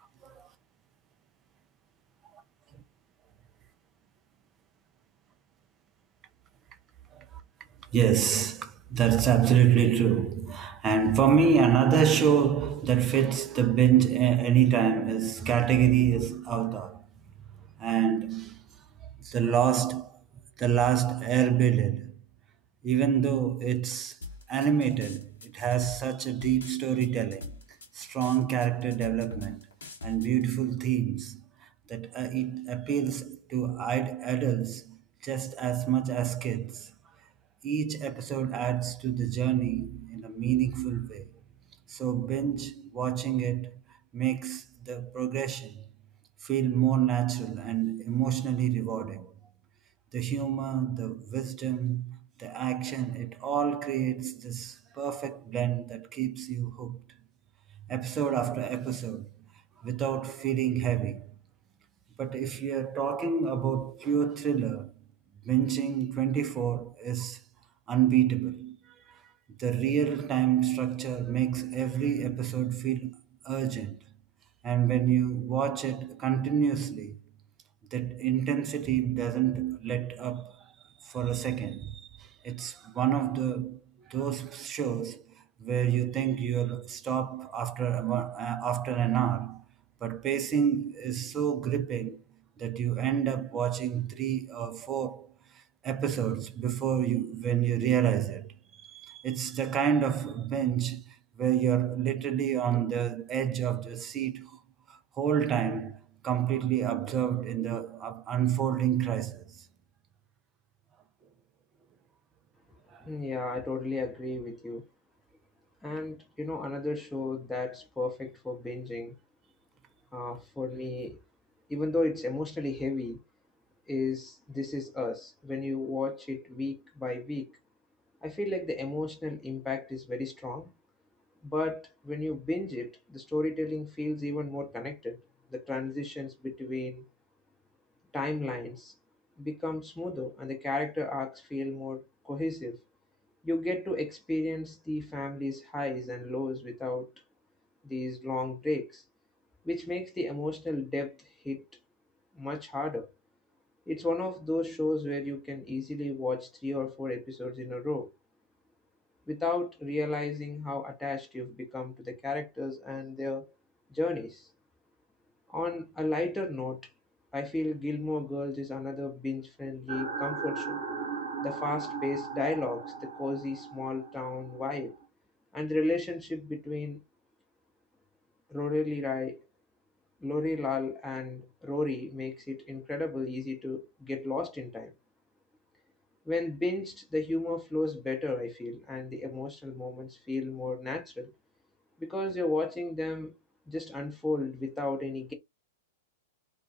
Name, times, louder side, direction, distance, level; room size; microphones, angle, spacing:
voice 1, 7.9-17.1 17.8-18.7 19.2-20.2 20.6-22.2 22.8-24.2 24.5-27.6 27.9-29.7 30.0-36.9 37.6-41.3 41.9-43.8 44.1-45.8 46.4-49.3 50.1-57.1 57.9-59.3 59.8-61.3 62.2-64.9 65.5-67.4 67.9-69.2 69.6-74.0 74.6-77.2 77.9-80.7 81.0-83.8 84.1-85.2 85.6-89.6 90.0-92.2 92.6-95.3 95.8-104.6 104.9-109.6 112.9-113.1, right 9 dB, 25° right, 0.4 m, -28 dB
sound 1, 24.2-30.6, left 3 dB, 70° left, 0.8 m, -42 dB
voice 2, 113.0-114.9 115.8-119.1 120.1-121.2 121.7-123.2 123.9-127.5 128.2-130.7 131.4-135.2 135.5-137.0 138.1-138.9 139.4-142.8 143.4-147.1 147.8-149.0 149.6-151.6 152.3-153.1 153.9-158.1 159.3-163.5 163.9-164.5 165.5-166.8 167.3-170.8 171.4-174.9 175.5-177.0 178.5-179.4 180.2-184.9 186.2-191.3 192.0-193.3 193.7-195.3, left 2 dB, 5° left, 0.7 m, -34 dB
sound 2, 169.9-175.0, right 5 dB, 65° right, 1.0 m, -37 dB
2.2 x 2.2 x 2.6 m
figure-of-eight pair, 100°, 0 cm